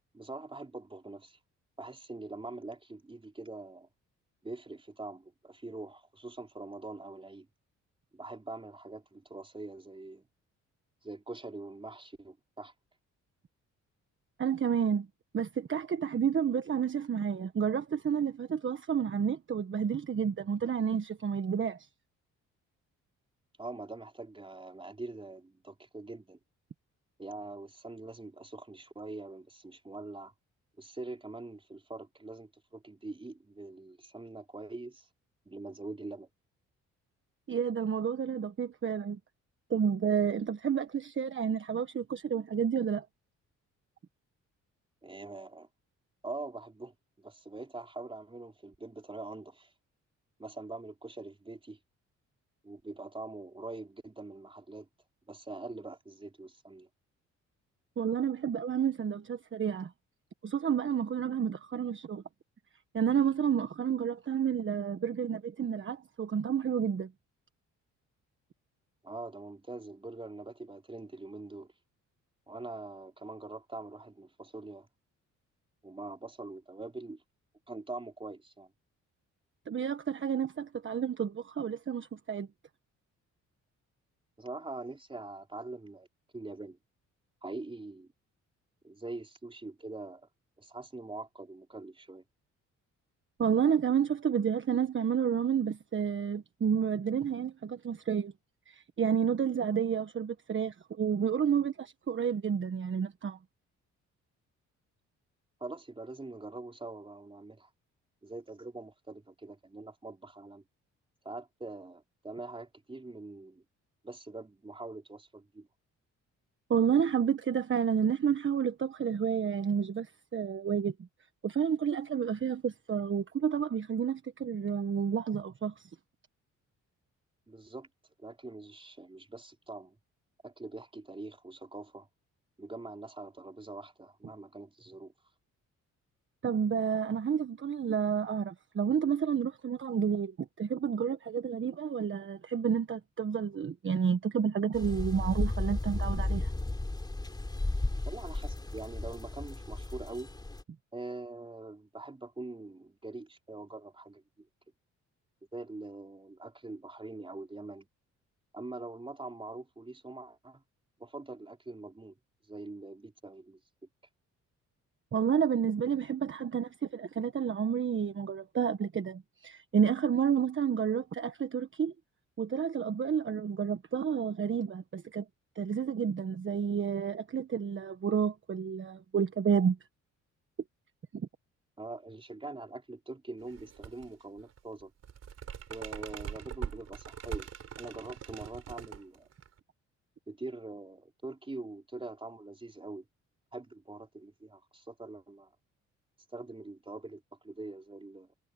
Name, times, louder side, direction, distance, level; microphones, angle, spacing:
voice 1, 0.1-1.4 1.8-3.9 4.4-7.5 8.1-10.2 11.0-12.7 23.6-26.4 27.2-30.3 30.8-35.1 35.5-36.3 45.0-45.7 46.2-49.7 50.4-51.8 52.6-54.9 55.3-56.9 69.0-71.7 72.5-74.9 75.8-77.2 77.7-78.7 84.4-86.1 86.3-86.8 87.4-88.1 88.8-90.3 90.6-92.2 105.6-107.7 108.2-110.6 111.2-113.6 114.0-115.7 127.5-127.9 128.2-130.0 130.4-132.1 132.6-135.1 148.1-150.3 150.9-154.5 155.5-157.9 158.5-160.6 161.0-162.1 162.5-163.6 181.8-184.9 185.7-187.5 187.8-189.3 190.3-193.0 193.5-195.5 196.3-198.3, right 2 dB, 15° right, 4.6 m, -44 dB
voice 2, 14.4-15.1 15.3-21.9 37.5-39.2 39.7-43.1 58.0-59.9 60.4-62.2 62.9-67.1 79.7-82.5 93.4-98.3 98.7-103.4 116.7-120.9 121.4-125.9 136.4-146.5 165.1-171.9 172.4-175.3 175.5-179.8 181.1-181.3, right 7 dB, 40° right, 1.3 m, -30 dB
sound 1, 144.7-150.6, left 2 dB, 15° left, 3.7 m, -34 dB
sound 2, 183.5-184.1 184.4-189.6, right 8 dB, 55° right, 4.0 m, -42 dB
cardioid pair, 90°, 30 cm